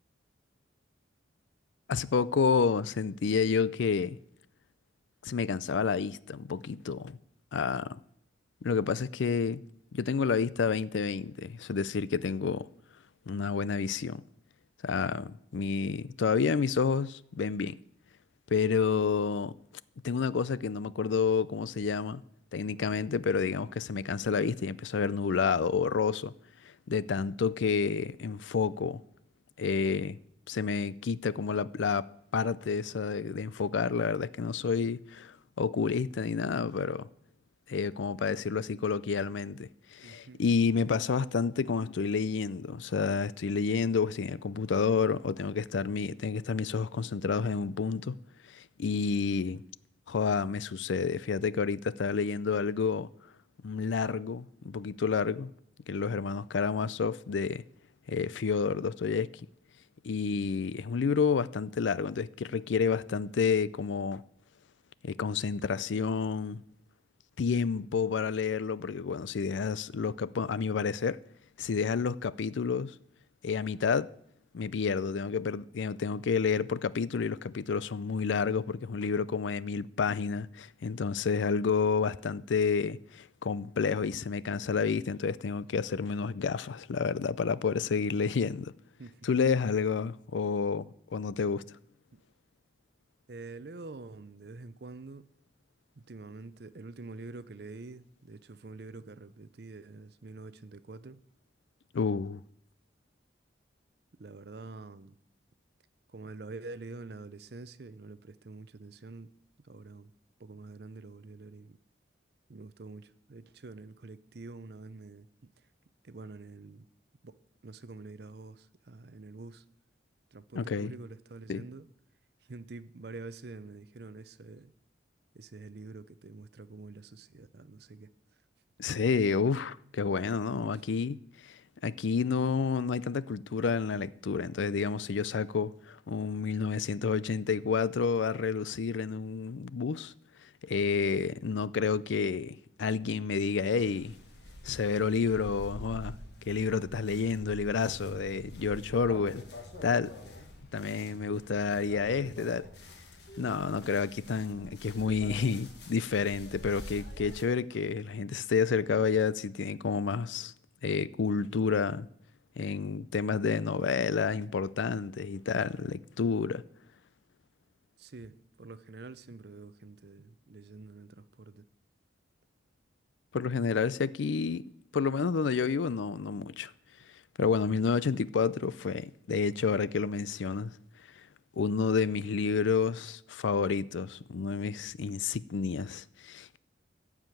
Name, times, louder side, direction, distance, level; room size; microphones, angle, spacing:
voice 1, 1.9-4.2 5.2-7.2 7.5-8.0 8.6-9.6 9.9-12.7 13.3-14.2 14.8-17.8 18.5-19.5 20.0-22.2 22.5-26.3 26.9-29.0 29.6-30.2 30.5-32.1 32.3-37.1 37.7-48.2 48.5-49.6 50.1-53.1 53.6-55.5 55.9-57.6 58.1-59.3 60.0-64.2 65.0-66.6 67.4-71.2 71.6-72.9 73.4-74.1 74.5-88.7 89.2-91.6 101.9-102.4 120.5-120.9 121.5-121.6 128.8-140.1 140.6-144.1 144.6-146.2 146.5-149.4 149.8-150.1 150.7-152.7 153.4-160.5 160.8-162.1 162.6-166.6 173.3-174.6 174.9-176.7 177.4-180.7 181.6-186.6, left 5 dB, 80° left, 0.4 m, -29 dB
voice 2, 40.0-40.4 89.0-89.3 92.1-92.2 93.3-95.2 96.0-101.2 104.2-105.2 106.1-109.3 109.6-110.1 110.4-111.8 112.5-115.3 116.0-116.9 117.2-117.3 117.6-119.6 120.3-121.9 122.5-124.7 125.3-128.1 130.6-130.8 168.0-171.6, right 3 dB, 60° right, 0.6 m, -46 dB
sound 1, 143.7-157.4, left 1 dB, 65° left, 1.9 m, -46 dB
14.5 x 4.9 x 9.2 m
head